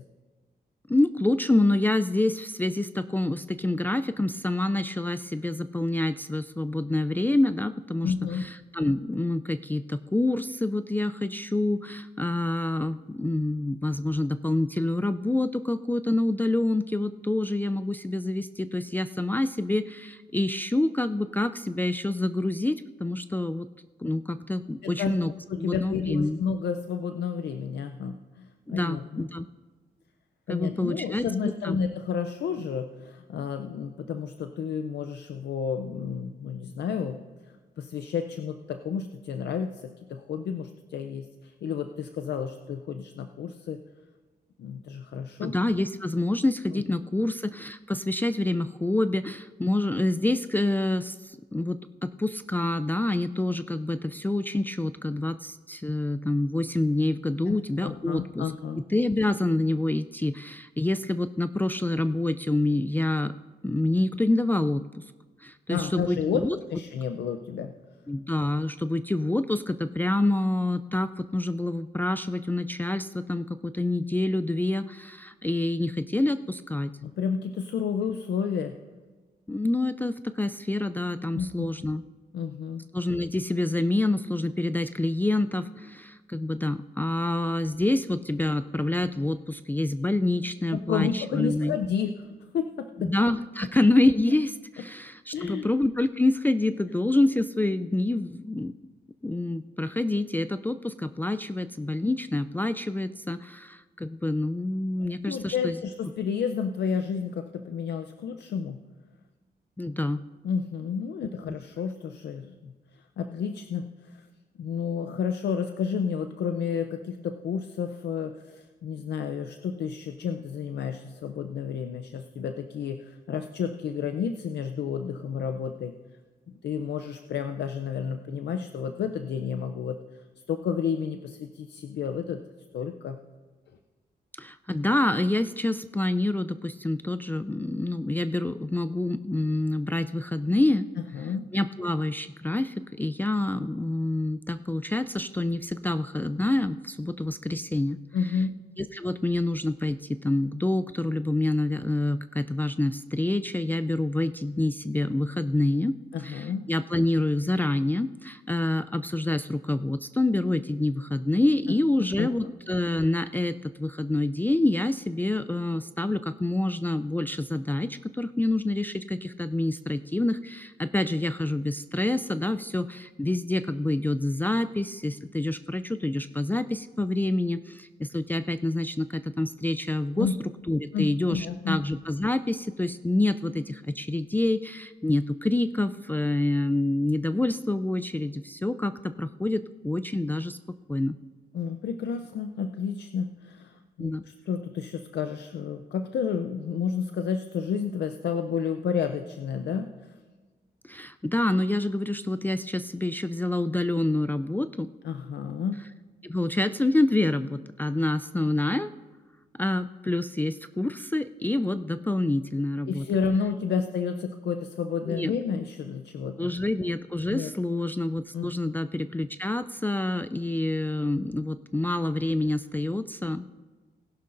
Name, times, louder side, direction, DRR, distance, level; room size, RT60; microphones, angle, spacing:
voice 1, 0.9-23.7 24.0-25.3 25.6-26.4 28.7-29.5 30.5-31.8 45.4-58.5 58.9-63.3 63.6-65.0 65.4-66.6 68.1-76.9 79.5-82.0 82.9-91.8 93.0-98.7 99.2-105.8 109.8-110.2 134.4-140.9 141.5-148.0 148.8-155.9 156.2-180.3 180.7-190.6 190.9-191.2 194.0-194.2 200.8-204.9 206.2-208.9 209.6-213.0 215.1-215.3 216.4-223.5, left 2 dB, 10° left, 10 dB, 0.3 m, -27 dB
voice 2, 8.0-8.5 24.8-25.2 25.5-29.3 30.5-37.2 37.8-43.8 44.6-45.5 46.7-46.8 57.5-57.6 57.8-58.8 65.7-66.4 66.7-67.7 77.0-78.8 81.3-81.7 82.3-82.8 90.7-92.3 92.5-93.1 95.3-95.7 105.0-108.8 110.4-112.7 113.2-114.3 114.6-125.9 126.6-130.0 130.5-132.4 132.7-133.2 141.1-141.5 148.1-148.6 156.1-156.7 162.0-162.3 180.2-180.3 180.9-181.8 191.5-200.1 205.0-205.8 212.9-216.5 217.3-217.5 218.3-218.5, left 7 dB, 80° left, 8 dB, 0.5 m, -31 dB
19.0 x 11.5 x 2.6 m, 1.3 s
cardioid pair, 95°, 17 cm